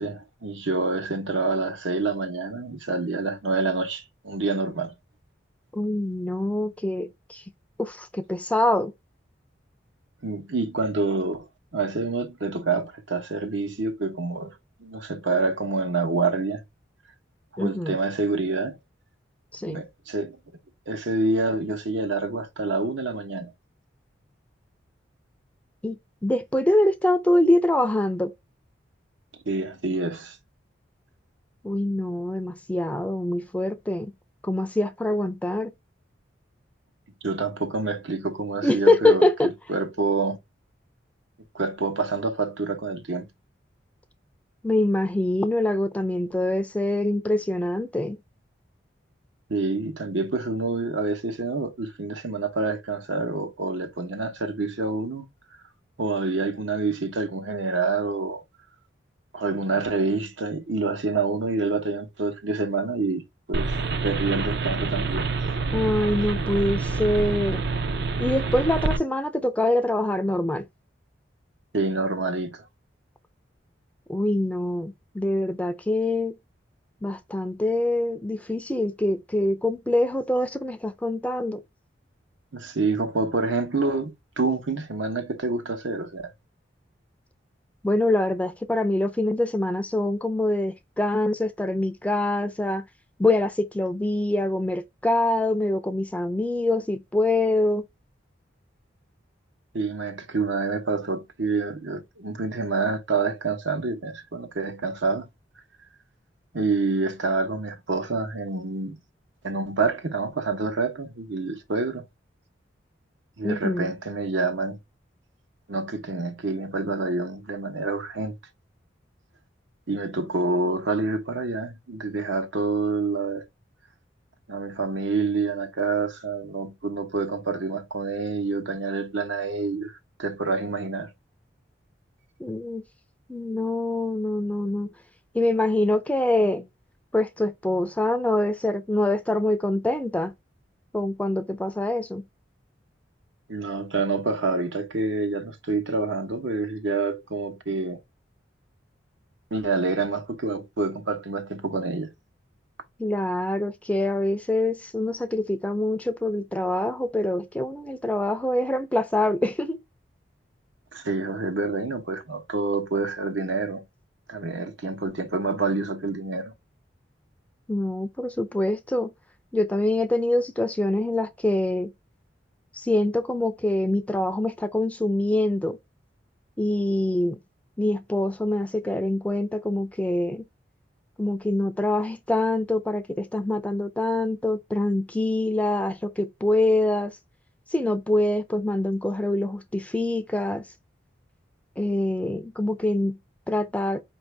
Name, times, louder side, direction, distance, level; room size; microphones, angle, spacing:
voice 1, 0.0-4.9 10.2-11.5 11.7-14.5 14.8-16.6 17.5-18.8 19.7-20.4 20.9-23.5 29.5-30.4 37.2-39.3 39.7-40.4 41.5-43.3 49.5-55.2 56.0-58.4 59.3-63.2 63.5-63.8 64.0-65.3 71.7-72.6 82.5-86.3 99.7-105.3 106.5-109.0 109.4-112.1 113.4-114.8 115.7-118.3 119.9-123.4 124.5-131.1 143.5-148.0 149.5-152.1 160.9-163.9 164.3-166.5, right 3 dB, 85° right, 1.0 m, -27 dB
voice 2, 5.7-7.4 7.8-8.9 17.6-18.0 19.5-19.8 25.8-28.3 31.6-34.1 34.4-35.7 38.6-39.5 44.6-48.2 65.7-67.6 68.2-70.6 74.1-76.4 77.0-81.6 87.8-92.8 93.2-97.9 113.4-113.9 132.4-132.8 133.3-134.9 135.3-136.7 137.1-140.3 140.9-142.2 153.0-159.8 167.7-169.1 169.5-171.9 172.8-175.8 176.6-177.4 177.8-180.4 181.2-187.1 187.7-190.6 191.8-193.2 193.5-194.0, left 1 dB, 10° left, 0.4 m, -24 dB
sound 1, 63.5-69.0, right 3 dB, 60° right, 0.5 m, -27 dB
5.1 x 2.6 x 3.3 m
head